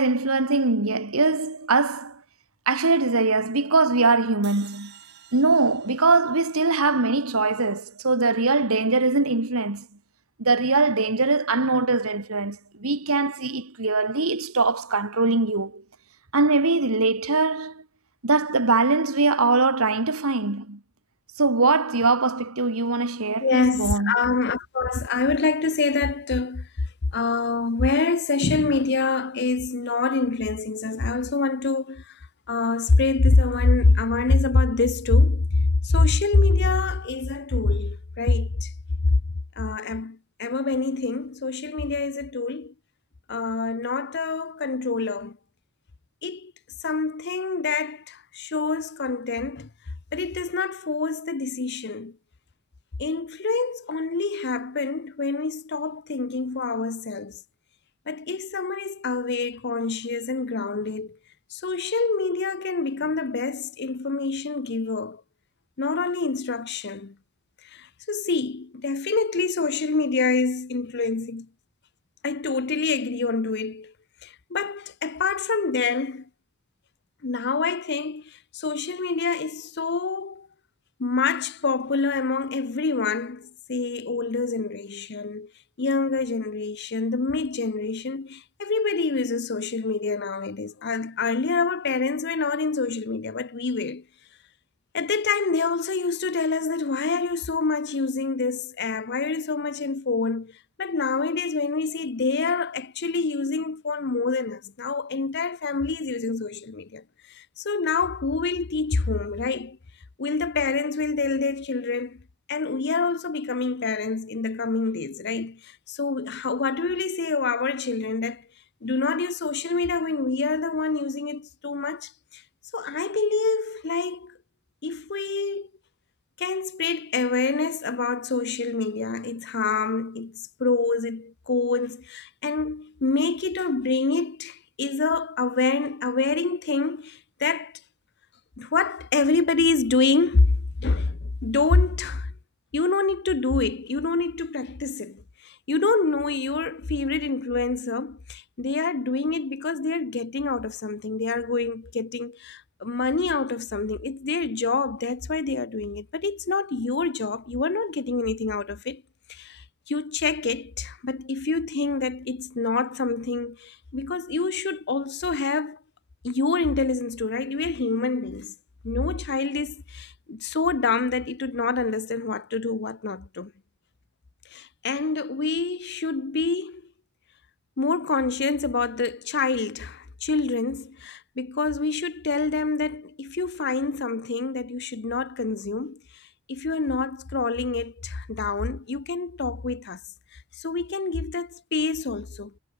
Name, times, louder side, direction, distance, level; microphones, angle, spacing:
voice 1, 0.0-2.2 2.7-4.9 5.3-9.9 10.4-15.8 16.3-17.8 18.2-20.8 21.4-24.1, right 3 dB, 85° right, 2.3 m, -22 dB
sound 1, 4.4-7.7, right 10 dB, 50° right, 6.0 m, -51 dB
voice 2, 23.4-26.7 27.1-32.1 32.5-38.7 39.1-39.2 39.6-42.7 43.3-45.4 46.2-46.5 46.8-49.7 50.1-52.2 53.0-57.4 58.1-61.2 61.5-65.2 65.8-67.1 67.7-71.5 72.2-73.9 74.2-76.3 77.2-80.5 81.0-85.5 85.8-94.0 94.9-100.5 100.8-107.0 107.3-109.8 110.2-112.2 112.5-118.4 118.8-122.1 122.7-124.4 124.8-125.7 126.4-137.8 138.6-142.3 142.7-159.0 159.3-165.8 166.2-168.5 168.8-173.5 174.5-176.8 177.8-186.0 186.5-190.0 190.6-192.5, left 4 dB, 50° left, 0.7 m, -26 dB
head